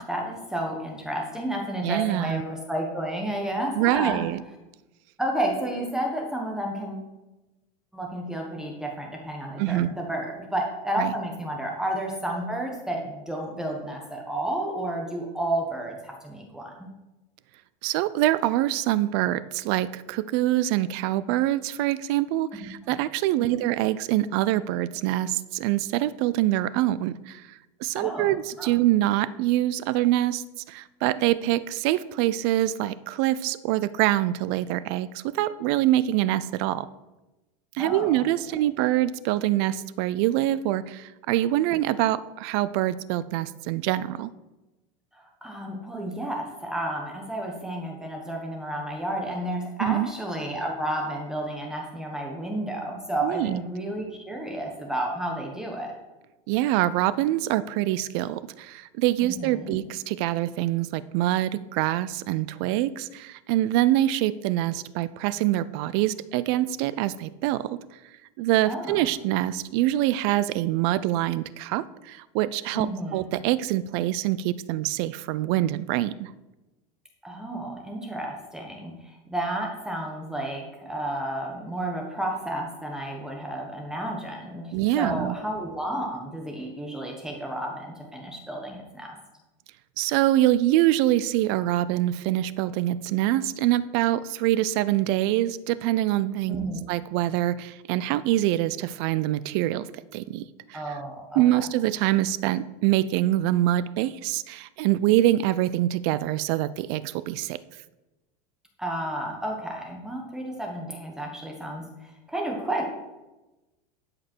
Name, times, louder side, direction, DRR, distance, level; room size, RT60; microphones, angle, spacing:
voice 1, 0.0-4.2 5.2-7.1 7.9-16.9 22.5-22.7 23.4-23.6 27.9-28.7 37.8-38.6 45.1-55.9 59.2-59.8 68.7-69.1 72.7-73.2 77.2-89.1 96.5-96.8 100.7-101.4 108.8-112.9, right 1 dB, 5° right, 0 dB, 1.2 m, -31 dB
voice 2, 1.8-2.4 3.8-4.4 9.6-9.9 11.0-11.1 17.8-27.4 27.8-36.9 37.8-44.3 49.8-50.1 53.2-53.5 56.5-67.8 68.4-76.3 84.7-85.4 90.0-99.9 100.1-100.8 101.4-107.6, right 14 dB, 55° right, 16 dB, 0.5 m, -25 dB
12.5 x 5.2 x 4.5 m, 1.0 s
supercardioid pair, 160°, 16 cm